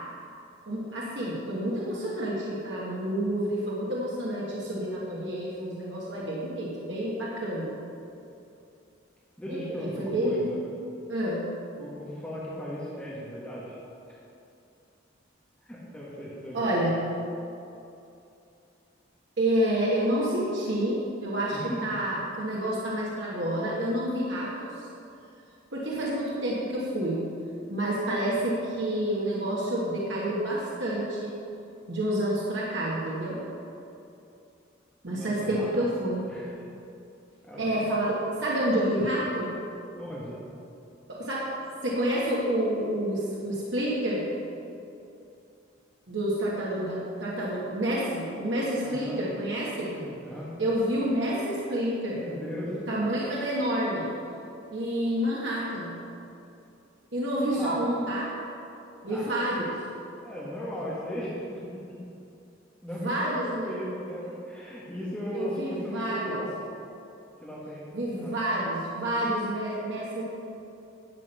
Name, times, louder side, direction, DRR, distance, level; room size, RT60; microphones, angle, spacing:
voice 1, 0.7-7.7 9.5-10.5 11.1-11.4 16.5-17.0 19.4-24.7 25.7-27.2 27.7-31.3 31.9-33.4 35.0-36.3 37.6-39.5 41.1-41.5 41.8-44.3 46.1-49.9 50.6-52.2 52.9-54.1 54.7-55.9 57.1-58.3 59.0-59.7 62.9-63.7 65.3-66.4 67.9-70.2, right 1 dB, 70° right, -6 dB, 1.7 m, -29 dB
voice 2, 9.4-10.6 11.8-13.8 15.6-16.8 21.5-22.2 35.2-35.7 36.3-36.6 37.4-37.8 40.0-40.4 48.8-49.2 49.9-50.5 52.2-52.7 57.5-57.7 59.1-59.6 60.2-62.0 62.8-63.2 63.4-66.5 67.4-67.8 68.2-68.3, equal, 5° left, -8 dB, 1.6 m, -37 dB
11.5 x 7.3 x 5.6 m, 2.7 s
head